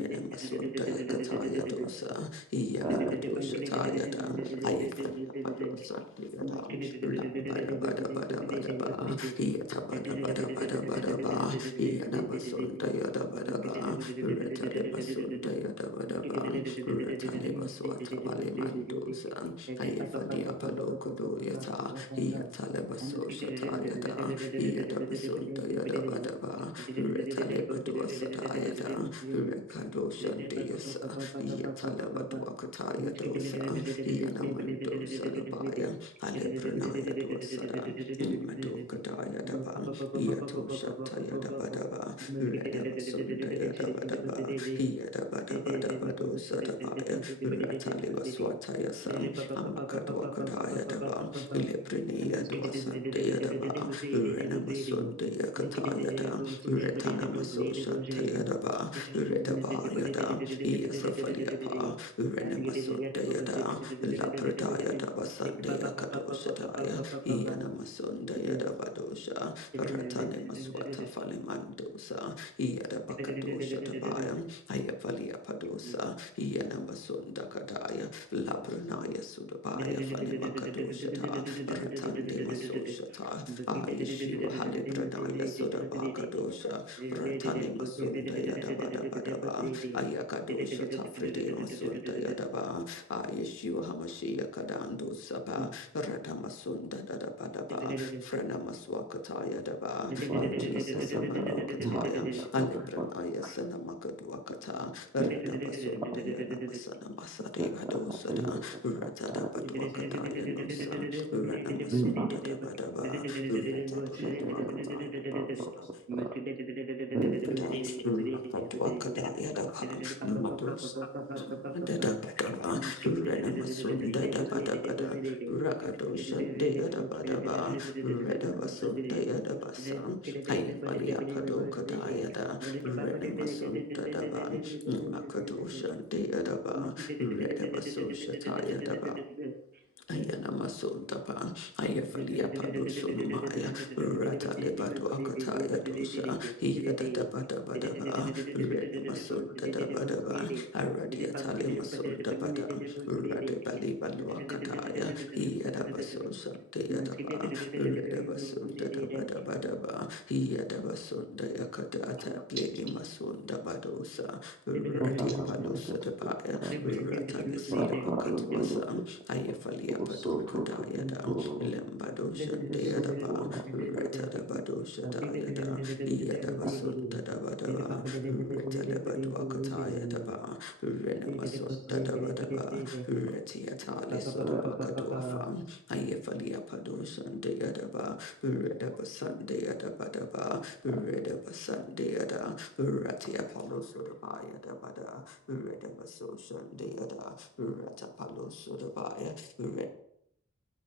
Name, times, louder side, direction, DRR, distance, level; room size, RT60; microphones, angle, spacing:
voice 1, 0.0-1.9 2.8-5.8 6.4-9.5 9.9-12.9 13.3-15.5 16.1-19.2 19.7-21.7 21.9-22.5 23.0-26.3 26.9-29.6 30.2-32.5 33.0-35.9 36.3-39.0 39.4-41.8 42.2-44.8 45.5-48.6 49.0-51.6 52.2-55.1 55.6-58.5 59.1-62.0 62.4-65.0 65.4-67.7 68.3-68.7 69.8-71.1 73.2-74.3 75.8-75.9 79.7-83.0 83.5-86.4 87.0-90.0 90.5-92.4 95.6-95.7 97.7-98.2 100.1-102.5 105.2-106.8 109.6-112.6 113.0-115.7 116.1-119.4 119.8-122.1 122.8-125.6 126.2-129.4 129.8-132.2 132.6-135.9 136.7-139.5 140.1-140.2 142.1-147.3 147.7-150.6 151.1-153.6 154.3-156.1 156.9-159.3 159.6-159.7 162.3-162.4 164.7-165.8 166.7-168.1 168.5-168.7 171.0-171.2 172.3-174.3 175.0-177.2 177.7-180.3 181.2-183.1 184.1-185.4, right 2 dB, 45° right, 5 dB, 0.7 m, -38 dB
voice 2, 1.1-1.7 2.8-3.4 17.3-17.6 100.3-100.6 100.9-102.1 102.6-103.1 103.4-103.5 105.2-105.5 107.6-107.7 108.3-108.6 109.3-109.7 111.9-112.3 114.1-114.8 115.3-115.5 117.1-117.6 165.0-166.0 166.6-166.7 167.7-168.8 170.0-170.9 171.3-171.7 172.9-173.6 174.0-174.1 174.5-174.6 176.6-176.7 184.4-184.9, right 2 dB, 20° right, 1 dB, 0.4 m, -34 dB
voice 3, 2.5-3.0 3.7-4.4 4.6-4.8 7.0-7.2 7.8-7.9 8.8-9.6 10.7-12.4 12.8-12.9 13.2-14.0 14.2-14.3 14.7-15.6 16.4-16.6 16.9-17.0 19.4-19.5 19.8-19.9 20.4-21.8 22.2-22.3 22.7-23.0 23.8-23.9 24.2-24.3 24.6-25.0 25.3-25.4 25.7-26.0 27.0-27.1 27.4-27.6 28.5-29.1 29.3-30.6 31.4-31.5 33.0-33.4 33.7-34.5 35.0-35.3 35.8-36.0 36.2-36.4 36.7-36.9 38.2-38.3 38.6-38.7 39.5-39.9 40.1-40.3 41.2-41.3 42.4-42.8 43.1-43.9 44.4-44.5 44.8-45.0 46.3-46.6 47.1-47.2 47.4-47.6 48.4-48.5 48.8-48.9 49.1-49.3 49.6-49.7 50.1-50.6 50.9-51.1 51.5-52.4 53.1-53.4 53.8-54.6 54.9-55.5 56.0-56.4 56.7-57.3 58.2-59.6 59.9-61.4 61.9-65.3 65.6-65.7 66.8-67.0 67.3-67.8 68.1-68.6 69.4-69.5 70.2-70.3 71.5-71.6 72.2-72.3 72.6-73.0 73.5-73.6 74.0-74.4 74.7-75.3 75.6-76.8 77.9-79.0 79.6-80.3 81.7-81.8 82.3-82.5 83.7-86.8 87.1-87.7 88.0-88.5 89.4-89.7 89.9-90.7 91.2-92.0 92.2-92.8 93.1-94.4 94.7-95.7 95.9-97.2 98.3-99.0 99.4-100.1 100.4-100.8 101.2-101.6 101.9-102.3 102.5-102.7 103.1-103.9 104.3-104.4 104.7-105.2 105.9-106.4 107.6-108.0 108.5-108.9 109.8-109.9 110.4-110.7 111.3-111.8 112.0-112.2 112.7-113.2 113.5-113.8 117.5-118.3 118.5-120.7 121.9-122.1 122.4-125.2 125.5-127.8 128.0-128.5 128.8-129.4 130.0-130.2 130.5-131.7 131.9-132.6 132.8-134.6 134.9-135.0 135.3-135.7 136.1-136.9 137.2-137.5 138.0-138.1 138.7-138.9 140.1-140.7 141.4-141.5 141.8-141.9 142.3-142.4 142.7-142.8 143.3-143.4 144.0-144.9 146.0-146.8 147.1-147.4 147.7-147.8 148.1-148.3 148.5-150.3 150.7-151.8 152.2-152.7 153.1-153.4 153.8-154.3 154.6-155.1 155.4-155.8 156.8-157.0 157.8-158.2 158.6-158.7 159.4-159.6 160.3-160.9 161.2-161.6 162.5-162.9 163.5-163.8 164.7-164.9 165.2-165.8 166.5-166.6 166.8-167.4 167.7-167.8 168.5-169.0 169.3-169.4 171.2-171.3 171.6-171.8 172.2-172.3 172.8-173.1 173.7-173.9 174.5-174.6 176.1-176.6 177.4-177.5 178.3-178.4 178.8-178.9 179.7-180.0 180.3-180.4 180.8-181.3 181.9-182.2 183.1-183.3 184.1-184.5 184.8-185.2 185.5-185.6 185.9-186.5 186.9-187.1 187.4-188.1 188.4-188.9 189.5-189.9 190.4-190.6 190.8-191.4 192.0-192.5 192.8-193.0 193.7-194.0 194.6-194.7 195.5-195.7 196.5-196.9 197.6-197.7 198.4-198.5 199.2-199.3 199.6-199.9, left 2 dB, 65° left, 7 dB, 0.6 m, -34 dB
6.0 x 4.4 x 4.1 m, 0.71 s
head